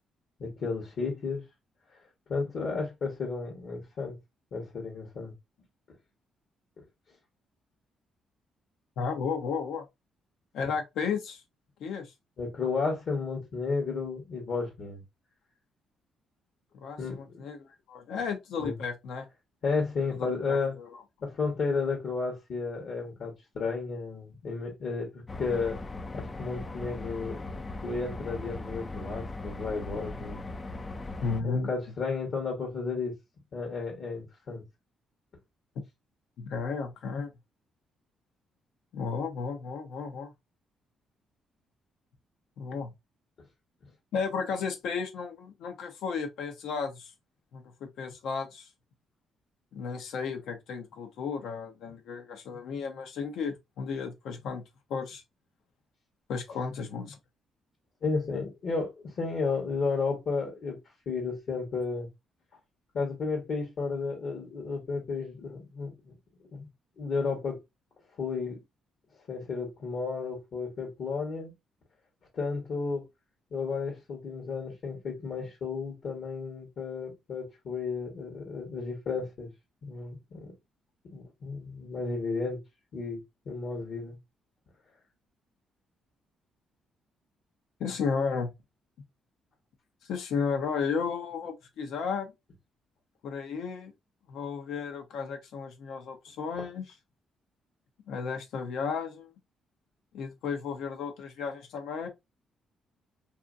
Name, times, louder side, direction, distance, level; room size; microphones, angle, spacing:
voice 1, 0.4-1.4 2.3-4.2 4.5-5.3 10.6-10.7 12.4-15.0 17.0-17.2 18.6-18.8 19.6-20.7 21.2-25.8 26.1-27.5 27.8-30.4 31.4-33.2 33.5-34.6 58.0-60.8 61.1-62.1 62.9-66.1 66.5-66.7 67.0-67.6 68.2-68.6 69.3-71.5 72.3-73.1 73.5-79.5 79.8-80.5 81.0-82.6 82.9-84.2, left 4 dB, 60° left, 1.1 m, -33 dB
voice 2, 9.0-9.8 10.5-11.4 11.8-12.1 16.7-19.3 20.2-20.9 31.2-31.7 36.4-37.3 38.9-40.3 42.6-42.9 44.1-47.1 47.5-48.7 49.7-54.6 54.9-55.2 56.3-57.2 87.8-88.5 90.1-92.3 93.2-93.9 94.3-96.9 98.1-99.3 100.1-102.1, left 5 dB, 80° left, 0.8 m, -33 dB
sound 1, 25.3-31.4, left 2 dB, 25° left, 0.3 m, -39 dB
2.6 x 2.6 x 2.4 m
cardioid pair, 90°, 0 cm